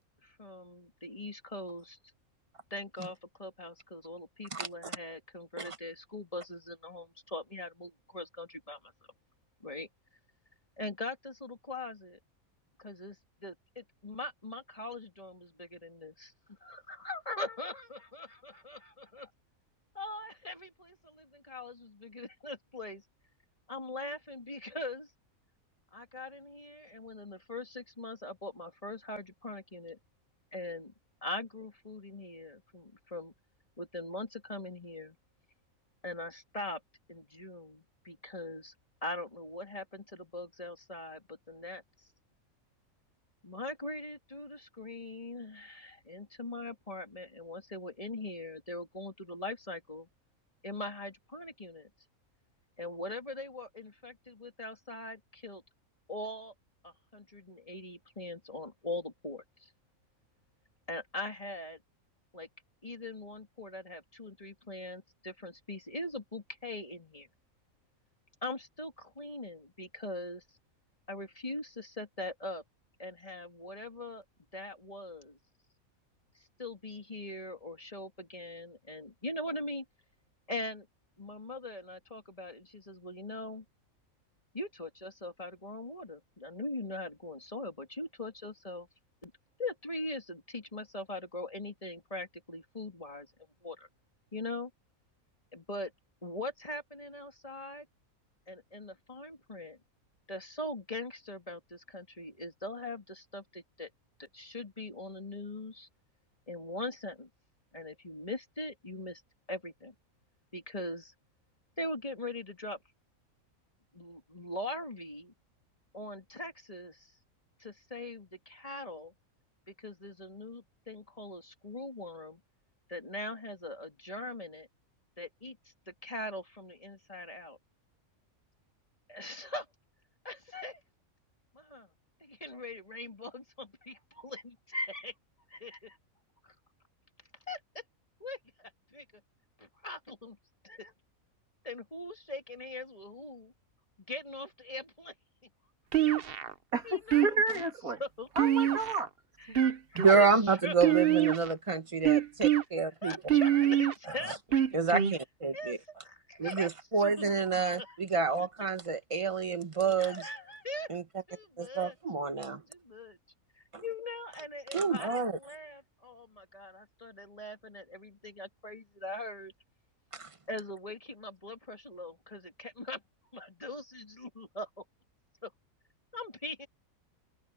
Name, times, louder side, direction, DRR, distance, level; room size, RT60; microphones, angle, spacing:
voice 1, 0.2-2.0 2.7-8.9 9.6-9.9 10.8-12.2 12.8-19.3 19.9-23.0 23.7-25.1 25.9-30.0 30.5-30.9 31.2-33.3 33.8-35.2 36.0-36.8 37.1-38.7 39.0-41.8 43.4-50.1 50.6-51.9 52.8-55.6 56.1-56.5 56.8-59.7 60.9-61.8 62.3-62.5 62.8-67.3 68.4-70.4 71.1-72.6 73.0-74.2 74.5-75.4 76.6-79.8 80.5-80.9 81.2-83.6 84.5-88.9 89.2-89.3 89.6-93.3 93.6-93.9 94.3-94.7 95.5-95.9 96.2-97.9 98.5-99.8 100.3-103.9 104.2-105.9 106.5-107.3 107.7-109.2 109.5-109.9 110.5-111.1 111.8-112.8 113.9-115.3 115.9-117.1 117.6-119.1 119.7-122.4 122.9-124.7 125.2-125.6 125.9-127.6 129.1-129.6 130.2-130.8 131.5-131.9 132.2-135.1 135.5-136.0 137.5-137.8 138.2-139.0 139.6-140.4 140.6-140.9 141.6-143.5 144.0-145.1 146.8-147.4 148.0-148.3 149.4-149.6 149.9-150.7 153.0-154.8 155.5-158.0 158.4-158.5 160.0-160.9 161.3-161.9 162.4-163.2 163.5-169.5 170.5-173.0 173.3-174.8 175.4-175.5 176.1-176.7, left 2 dB, 25° left, 2.9 m, -41 dB
sound 1, 145.9-146.5 147.1-147.6 148.4-149.1 149.5-150.2 150.8-151.5 152.0-152.6 153.3-153.9 154.5-155.2, right 11 dB, 45° right, 0.9 m, -25 dB
voice 2, 146.7-148.0 148.4-149.1, right 2 dB, 85° right, 3.1 m, -31 dB
voice 3, 149.9-153.2 154.7-155.8 156.4-160.3 160.9-161.0 161.6-162.6 163.7-163.8 164.7-165.4 170.1-170.3, right 5 dB, 25° right, 1.4 m, -28 dB
open air
omnidirectional pair, 1.5 m